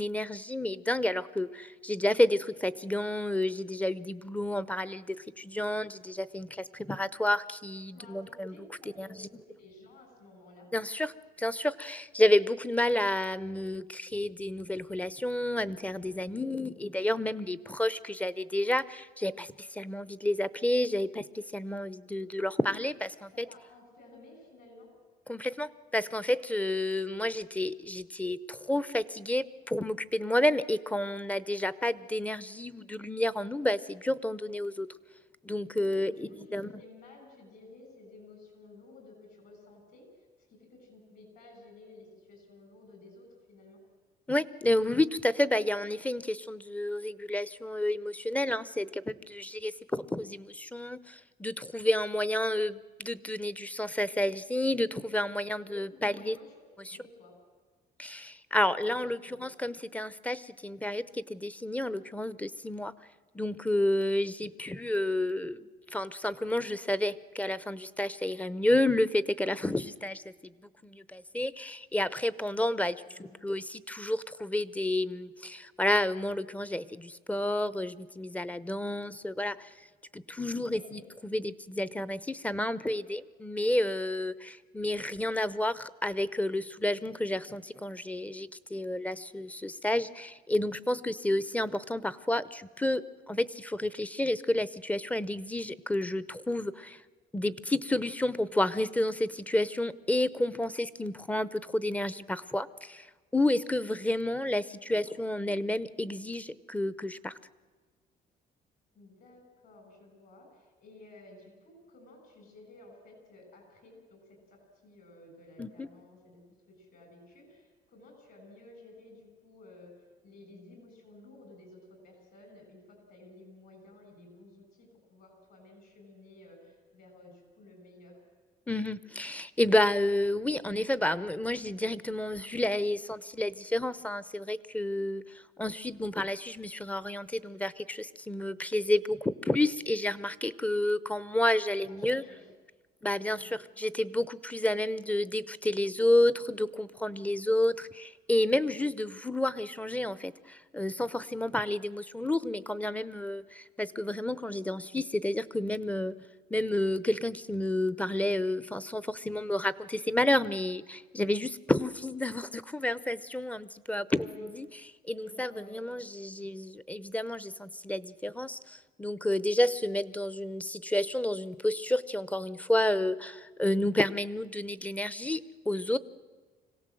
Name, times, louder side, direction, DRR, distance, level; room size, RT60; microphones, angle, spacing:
voice 1, 0.0-8.5 9.0-9.3 10.7-23.5 25.3-34.9 35.4-36.7 44.3-56.4 56.8-57.0 58.0-62.9 63.3-70.5 70.8-73.0 73.4-79.7 80.1-97.0 97.3-103.1 103.3-107.4 115.6-115.9 128.7-142.2 143.0-156.1 156.5-164.7 165.1-176.0, left 1 dB, 10° left, 17 dB, 0.7 m, -30 dB
voice 2, 7.9-10.7 16.3-16.8 23.3-24.9 36.0-43.8 55.4-57.4 58.7-59.5 73.0-73.5 80.5-81.0 105.0-105.1 108.9-116.4 116.7-119.9 120.2-128.2 141.7-142.5 143.2-143.6 164.1-164.6 165.1-166.5, left 2 dB, 60° left, 4 dB, 7.9 m, -54 dB
25.5 x 17.0 x 7.7 m, 1.4 s
cardioid pair, 110°, 17 cm